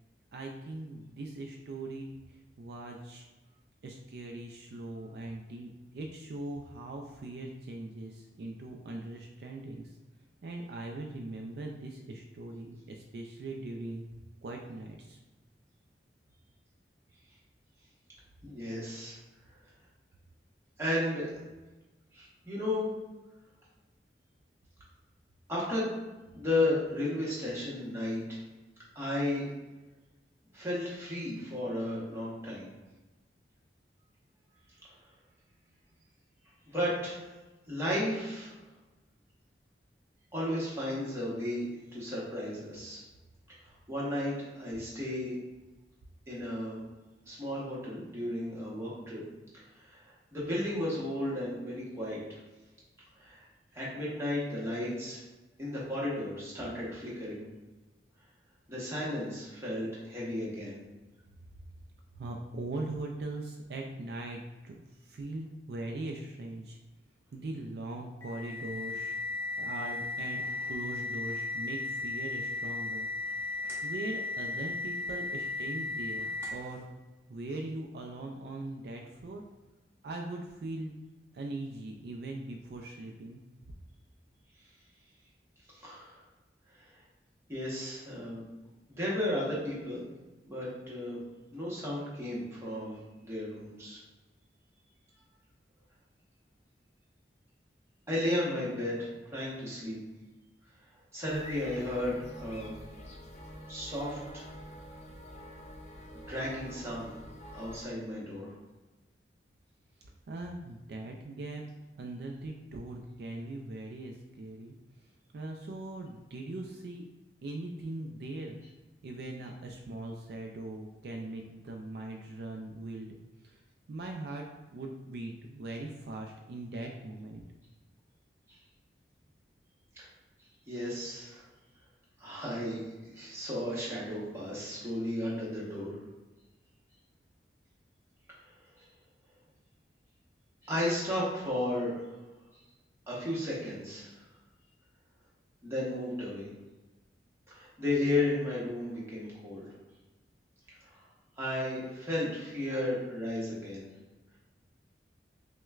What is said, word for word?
I think this story was scary, slow, and deep. It shows how fear changes into understandings. And I will remember this story, especially during quiet nights. Yes. And you know, after the railway station night, I felt free for a long time. But life always finds a way to surprise us. One night I stay in a small hotel during a work trip. The building was old and very quiet. At midnight, the lights in the corridor started flickering. The silence felt heavy again. Uh, old hotels at night feel very strange. The long corridors are, and closed doors make fear stronger. Were other people staying there, or were you alone on that floor? I would feel uneasy even before sleeping. Yes, um, there were other people, but uh, no sound came from their rooms. I lay on my bed trying to sleep. Suddenly, I heard a soft, dragging sound outside my door. Uh, that gap under the door can be very scary. Uh, so, did you see anything there? Even a, a small shadow can make the mind run wild. My heart would beat very fast in that moment. Yes, I saw a shadow pass slowly under the door. I stopped for a few seconds, then moved away. The air in my room became cold. I felt fear rise again.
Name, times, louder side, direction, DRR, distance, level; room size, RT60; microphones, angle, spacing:
voice 1, 0.3-3.3 3.8-10.0 10.4-14.0 14.4-15.2 62.1-64.8 65.0-66.8 67.3-69.2 69.6-73.4 73.8-76.9 77.3-79.5 80.0-81.0 81.3-83.4 110.3-111.6 112.0-114.7 115.3-117.0 117.4-118.6 119.0-123.1 123.4-123.6 123.9-124.4 124.7-127.4, right 2 dB, 60° right, 1 dB, 0.3 m, -41 dB
voice 2, 18.4-19.2 20.8-21.3 22.1-22.9 25.5-25.9 26.3-28.4 28.9-29.5 30.5-32.7 36.7-37.2 37.7-38.5 40.3-43.0 43.9-45.4 46.3-46.8 47.3-49.2 49.8-52.2 53.2-53.5 53.7-55.2 55.6-57.4 58.7-60.8 85.8-86.2 87.5-88.4 88.9-90.0 90.4-91.2 91.5-94.0 98.1-100.0 101.1-102.7 103.7-104.4 106.1-107.2 107.5-108.5 128.5-128.6 130.0-130.1 130.7-131.5 132.2-132.8 133.1-135.9 138.8-138.9 140.6-141.9 143.1-144.1 145.6-146.5 147.5-149.7 151.4-153.8, left 1 dB, 15° right, -7 dB, 1.0 m, -34 dB
sound 1, 68.2-76.7, left 3 dB, 15° left, 0.8 m, -36 dB
sound 2, 101.3-107.8, equal, 40° left, 0.4 m, -47 dB
6.0 x 2.1 x 2.3 m, 1.2 s
head